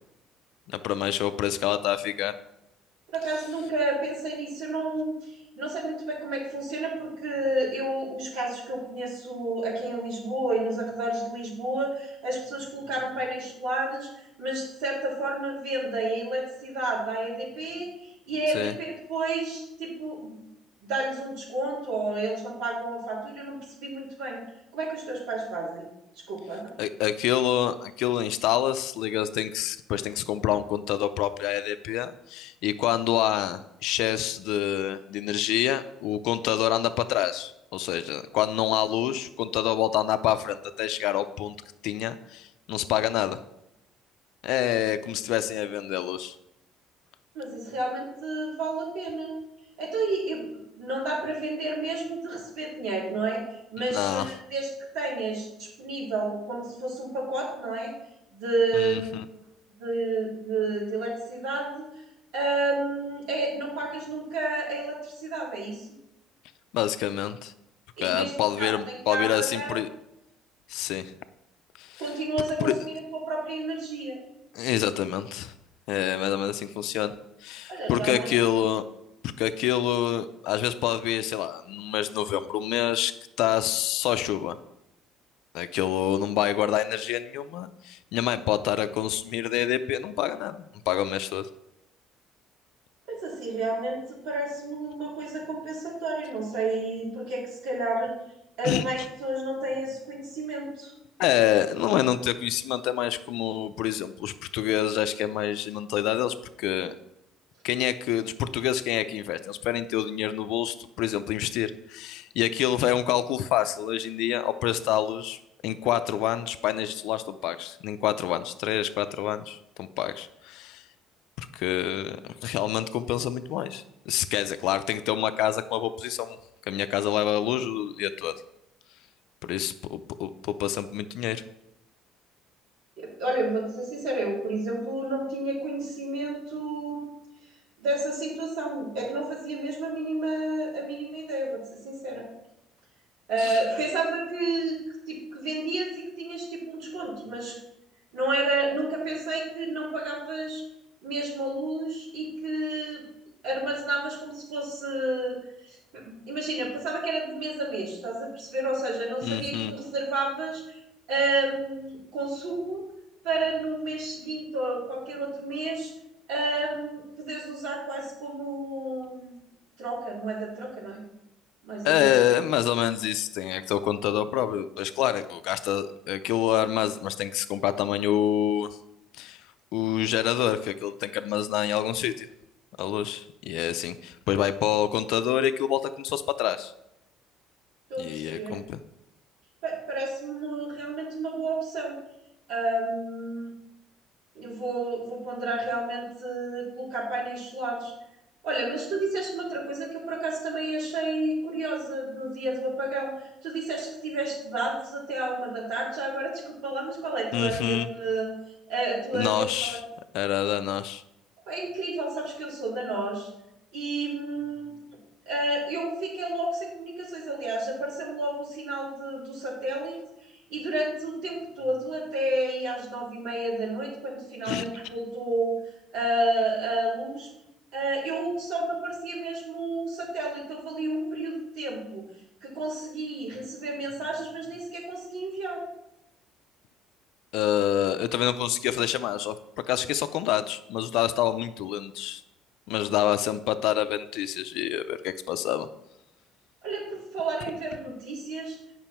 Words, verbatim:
Na para mais é o preço que ela está a ficar. Por acaso nunca pensei nisso, eu não, não sei muito bem como é que funciona, porque eu, os casos que eu conheço aqui em Lisboa e nos arredores de Lisboa, as pessoas colocaram painéis solares, mas de certa forma vendem a eletricidade à E D P e a Sim. E D P depois, tipo, dá-lhes um desconto ou eles não pagam a fatura, eu não percebi muito bem. Como é que os teus pais fazem? Desculpa. Aquilo, aquilo instala-se, liga-se, tem que, depois tem que se comprar um computador próprio à E D P e quando há excesso de, de energia, o computador anda para trás. Ou seja, quando não há luz, o computador volta a andar para a frente até chegar ao ponto que tinha, não se paga nada. É como se estivessem a vender luz. Mas isso realmente vale a pena. Então, não dá para vender mesmo de receber dinheiro, não é? Mas não. Desde que tenhas disponível como se fosse um pacote, não é? De, uhum. de, de, de eletricidade, hum, é, não pagas nunca a eletricidade, é isso? Basicamente. Porque pode vir, pode vir assim por. Sim. Continuas a consumir a tua própria energia. Exatamente. É mais ou menos assim que funciona. Olha, porque aquilo. Porque aquilo às vezes pode vir, sei lá, no mês de novembro, um mês que está só chuva. Aquilo não vai guardar energia nenhuma. Minha mãe pode estar a consumir da E D P, não paga nada, não paga o mês todo. Mas assim, realmente parece-me uma coisa compensatória. Não sei porque é que se calhar as mais pessoas não têm esse conhecimento. É, não é não ter conhecimento, é mais como, por exemplo, os portugueses, acho que é mais a mentalidade deles, porque quem é que, dos portugueses, quem é que investe? Eles preferem ter o dinheiro no bolso, por exemplo, investir. E aquilo é um cálculo fácil. Hoje em dia, ao preço da luz, em quatro anos, os painéis solares estão pagos. Em quatro anos, três, quatro anos, estão pagos. Porque realmente compensa muito mais. Se quer dizer, claro que tem que ter uma casa com uma boa posição, porque a minha casa leva a luz o dia todo. Por isso, poupa sempre muito dinheiro. Olha, vou-te ser sincero, eu, por exemplo, não tinha conhecimento dessa situação. É que não fazia mesmo a mínima, a mínima ideia, vou-te ser sincera. Uh, pensava que, que, tipo, que vendias e que tinhas tipo um desconto, mas não era, nunca pensei que não pagavas mesmo a luz e que armazenavas como se fosse... Imagina, pensava que era de mês a mês, estás a perceber? Ou seja, não sabia uhum. que tu reservavas um, consumo para no mês seguinte ou qualquer outro mês um, poderes usar quase como troca, moeda de troca, não é? Mais é, é mais ou menos isso, tem é que ter o computador próprio. Mas claro, gasta aquilo armazena, mas tem que se comprar também o, o gerador, que aquilo tem que armazenar em algum sítio. A luz, e é assim, depois vai para o computador e aquilo volta como se fosse para trás. Estou e é compra. Parece-me realmente uma boa opção. Um, eu vou, vou ponderar realmente colocar painéis solares. Olha, mas tu disseste uma outra coisa que eu por acaso também achei curiosa no dia do apagão. Tu disseste que tiveste dados até à uma da tarde, já agora desculpa lá, mas qual é a tua uhum. rede? A tua nós, rede? Era da nós. É incrível, sabes que eu sou da nós e uh, eu fiquei logo sem comunicações, aliás, apareceu logo o sinal de, do satélite e durante o tempo todo, até às nove e meia da noite, quando finalmente voltou uh, a luz, uh, eu só me aparecia mesmo o satélite. Houve ali um período de tempo que consegui receber mensagens, mas nem sequer consegui enviar. Uh, eu também não conseguia fazer chamadas, só, por acaso fiquei só com dados, mas os dados estavam muito lentos, mas dava sempre para estar a ver notícias e a ver o que é que se passava. Olha, por falar em ver notícias,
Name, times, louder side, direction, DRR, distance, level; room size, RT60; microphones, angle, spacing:
voice 1, 0.7-2.3 18.5-18.7 26.8-41.6 41.8-43.4 44.4-46.3 53.9-54.3 58.7-59.2 66.7-67.5 68.0-69.9 70.7-71.1 71.8-72.0 72.6-72.7 74.5-75.5 75.9-77.1 77.4-78.8 79.2-83.1 83.4-84.6 85.5-91.5 98.6-98.8 101.2-107.0 107.6-120.8 121.4-126.4 126.7-128.4 129.4-131.4 143.4-143.5 159.2-159.7 171.8-178.7 179.2-179.4 179.7-182.3 182.8-186.7 188.0-188.8 207.3-207.9 209.1-209.8 210.1-211.0 224.5-224.6 237.3-239.4 239.7-242.2 242.7-245.7, left 12 dB, 85° left, 12 dB, 0.5 m, -27 dB
voice 2, 3.1-14.1 14.4-20.4 20.8-24.4 24.7-25.8 26.3-26.7 44.6-44.7 47.3-49.3 49.8-50.4 50.8-53.4 53.7-54.7 54.9-57.9 58.3-59.1 59.8-61.8 62.3-65.9 68.0-69.8 72.0-74.2 77.7-78.3 93.1-98.1 98.6-100.9 133.0-137.1 137.8-142.2 143.3-144.8 145.1-147.5 148.1-150.6 151.0-153.0 153.4-155.4 155.6-160.8 161.1-162.8 163.2-165.9 166.3-169.4 169.8-171.0 171.6-172.1 187.9-188.6 189.6-191.9 192.5-193.5 194.3-197.9 198.4-203.1 203.4-208.3 208.7-209.8 211.5-213.3 213.7-214.8 215.2-220.0 220.5-225.6 225.9-227.3 227.7-232.0 232.4-235.6 246.6-248.5, right 2 dB, 85° right, -4 dB, 3.5 m, -30 dB
9.1 x 6.0 x 4.4 m, 0.86 s
cardioid pair, 130°, 0 cm